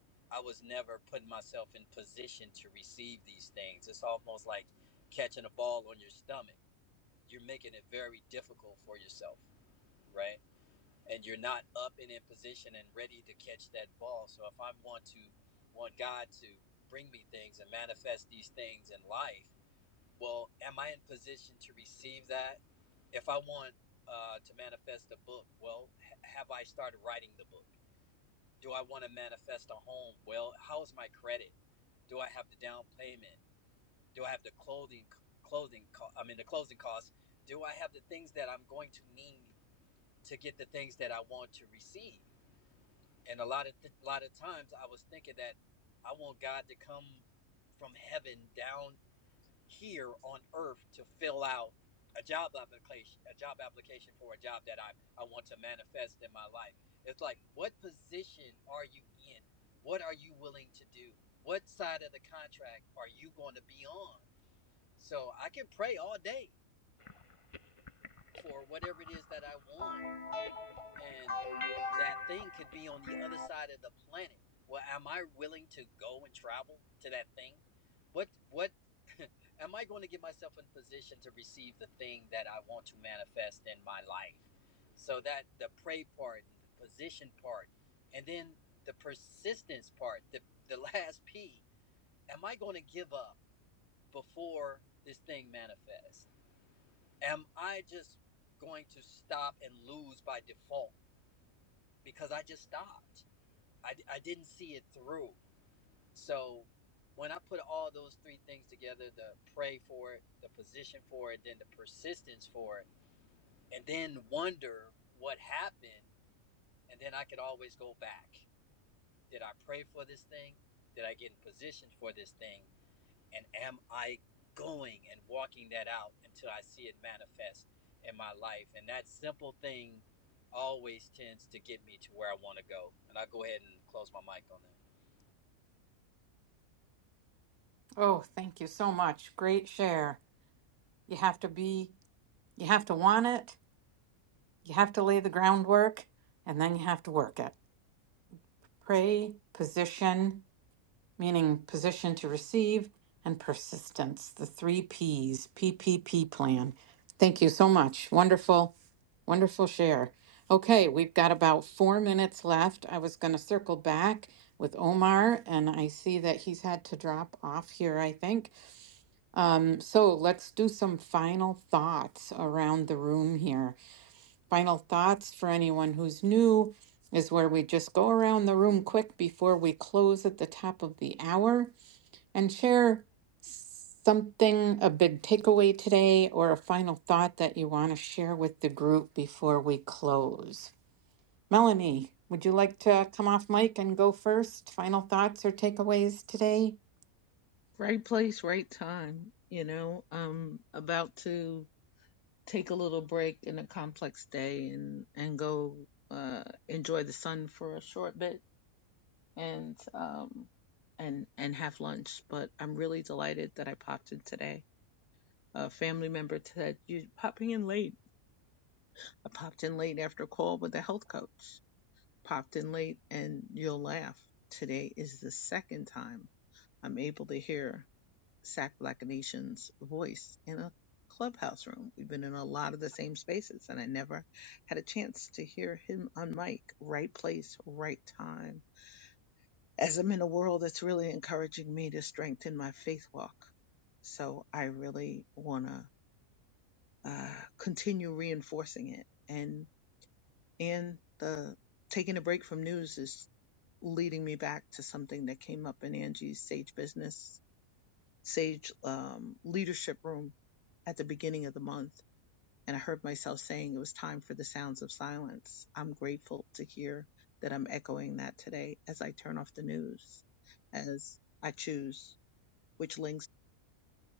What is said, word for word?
I was never putting myself in position to receive these things. It's almost like catching a ball on your stomach. You're making it very difficult for yourself, right? And you're not up and in position and ready to catch that ball. So if I want to want God to bring me things and manifest these things in life, well, am I in position to receive that? If I want uh, to manifest a book, well, ha- have I started writing the book? Do I want to manifest a home? Well, how is my credit? Do I have the down payment? Do I have the clothing, clothing? I mean, the closing costs? Do I have the things that I'm going to need to get the things that I want to receive? And a lot of th- a lot of times, I was thinking that I want God to come from heaven down here on earth to fill out a job application, a job application for a job that I, I want to manifest in my life. It's like, what position are you in? What are you willing to do? What side of the contract are you going to be on? So I can pray all day for whatever it is that I want. And that thing could be on the other side of the planet. Well, am I willing to go and travel to that thing? What, what, am I going to get myself in position to receive the thing that I want to manifest in my life? So that the pray part, the position part, and then the persistence part, the, the last P, am I going to give up before this thing manifests? Am I just going to stop and lose by default because I just stopped? I, I didn't see it through. So when I put all those three things together, the pray for it, the position for it, then the persistence for it, and then wonder what happened, and then I could always go back. Did I pray for this thing? Did I get in position for this thing? And am I going and walking that out until I see it manifest in my life? And that simple thing always tends to get me to where I want to go. And I'll go ahead and close my mic on that. Oh, thank you so much. Great share. You have to be, you have to want it, you have to lay the groundwork, and then you have to work it. Pray, position, meaning position to receive, and persistence, the three P's, P P P plan. Thank you so much. Wonderful, wonderful share. Okay, we've got about four minutes left. I was going to circle back with Omar, and I see that he's had to drop off here, I think. Um, so let's do some final thoughts around the room here. Final thoughts for anyone who's new is where we just go around the room quick before we close at the top of the hour and share something, a big takeaway today, or a final thought that you want to share with the group before we close. Melanie, would you like to come off mic and go first? Final thoughts or takeaways today? Right place, right time. You know, I'm about to take a little break in a complex day and, and go uh, enjoy the sun for a short bit and um, and and have lunch. But I'm really delighted that I popped in today. A family member said, "You're popping in late." I popped in late after a call with a health coach. Popped in late, and you'll laugh. Today is the second time I'm able to hear Sac Black Nation's voice in a clubhouse room. We've been in a lot of the same spaces, and I never had a chance to hear him on mic. Right place, right time. As I'm in a world that's really encouraging me to strengthen my faith walk. So I really want to uh, continue reinforcing it. And, and the taking a break from news is leading me back to something that came up in Angie's Sage Business, Sage um, Leadership Room at the beginning of the month. And I heard myself saying it was time for the sounds of silence. I'm grateful to hear that I'm echoing that today as I turn off the news, as I choose which links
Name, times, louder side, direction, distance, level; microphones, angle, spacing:
voice 1, 0.3-6.5 7.3-10.8 11.1-15.3 15.7-16.6 16.9-19.4 20.2-22.6 23.1-23.7 24.1-27.6 28.6-31.5 32.1-33.4 34.1-35.2 35.4-37.1 37.5-39.5 40.2-42.6 43.2-45.5 46.0-47.2 47.8-49.0 49.7-51.7 52.1-56.7 57.0-59.4 59.8-61.2 61.4-64.2 65.0-66.5 68.4-70.0 71.0-71.4 72.0-74.4 74.7-77.6 78.1-78.7 79.1-84.5 84.9-87.7 88.1-88.6 88.9-91.6 92.3-93.3 94.1-94.8 95.1-96.2 97.2-98.2 98.6-100.9 102.1-103.2 103.8-105.3 106.1-106.6 107.2-110.2 110.6-116.0 116.9-118.4 119.3-120.6 120.9-122.7 123.3-124.2 124.6-127.6 128.0-130.0 130.5-134.7, left 7 dB, 50° left, 1.2 m, -45 dB
sound 1, 67.1-73.5, left 4 dB, 25° left, 0.9 m, -41 dB
voice 2, 138.0-140.2 141.1-141.9 142.6-143.4 144.7-146.0 146.5-147.5 148.9-150.4 151.2-152.9 153.2-156.7 157.2-158.7 159.3-160.1 160.5-164.2 164.6-168.5 169.4-174.0 174.5-176.7 177.1-181.7 182.3-183.0 184.1-190.7 191.5-196.8, right 11 dB, 80° right, 1.3 m, -28 dB
voice 3, 197.8-201.7 202.5-208.4 209.4-210.5 211.0-214.6 215.5-218.0 219.0-221.6 222.2-224.1 224.5-226.3 226.5-227.8 228.4-230.7 231.1-239.1 239.8-243.3 244.0-245.9 247.0-249.7 250.6-251.6 251.9-253.2 253.8-257.4 258.2-260.3 260.9-261.9 262.7-267.1 267.4-270.2 270.5-271.2 271.4-272.1 272.8-273.3, left 10 dB, 85° left, 1.5 m, -38 dB
omnidirectional pair, 1.5 m